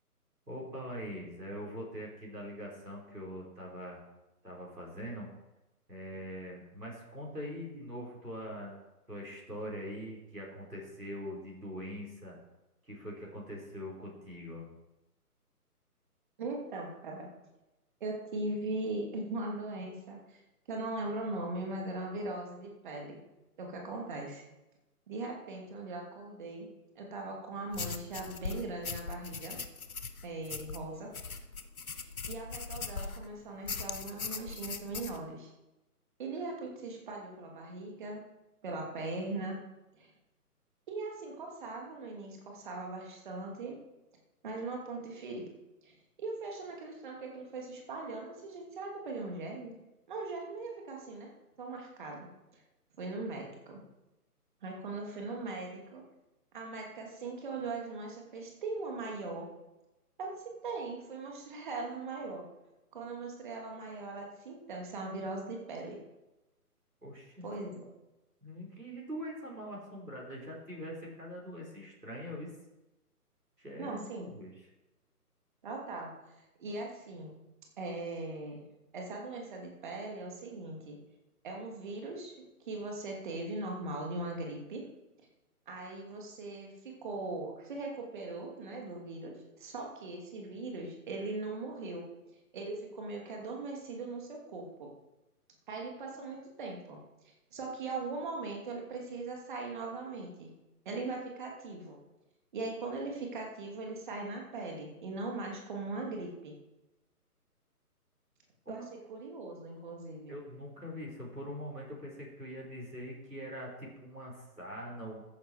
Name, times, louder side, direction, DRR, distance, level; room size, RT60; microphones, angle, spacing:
voice 1, 0.5-4.0 4.4-5.3 5.9-8.8 9.1-12.4 12.8-14.6 67.0-67.5 68.4-72.5 73.6-74.5 108.6-108.9 110.3-115.2, equal, 90° right, -3 dB, 4.9 m, -43 dB
voice 2, 16.4-17.3 18.0-20.4 20.7-23.2 23.6-24.4 25.1-26.7 26.9-29.6 30.2-31.1 31.9-35.5 36.2-38.3 38.6-39.6 40.0-40.1 40.9-43.8 44.4-45.4 45.8-49.7 50.1-51.3 51.6-52.3 52.5-52.6 53.0-53.8 54.6-56.0 56.5-59.5 60.2-60.3 60.6-62.4 62.9-66.0 67.4-67.8 73.8-74.3 75.6-76.1 76.6-77.3 77.8-78.6 78.9-81.0 81.4-82.3 82.6-84.9 85.7-92.0 92.5-94.9 95.7-97.0 97.5-100.5 100.8-102.0 102.5-106.5 108.7-108.8 109.1-110.4, right 2 dB, 30° right, 0 dB, 2.8 m, -40 dB
sound 1, 27.7-33.3 33.7-35.2, left 4 dB, 65° left, 1.2 m, -40 dB
14.0 x 9.8 x 4.7 m, 0.99 s
figure-of-eight pair, 140°, 46 cm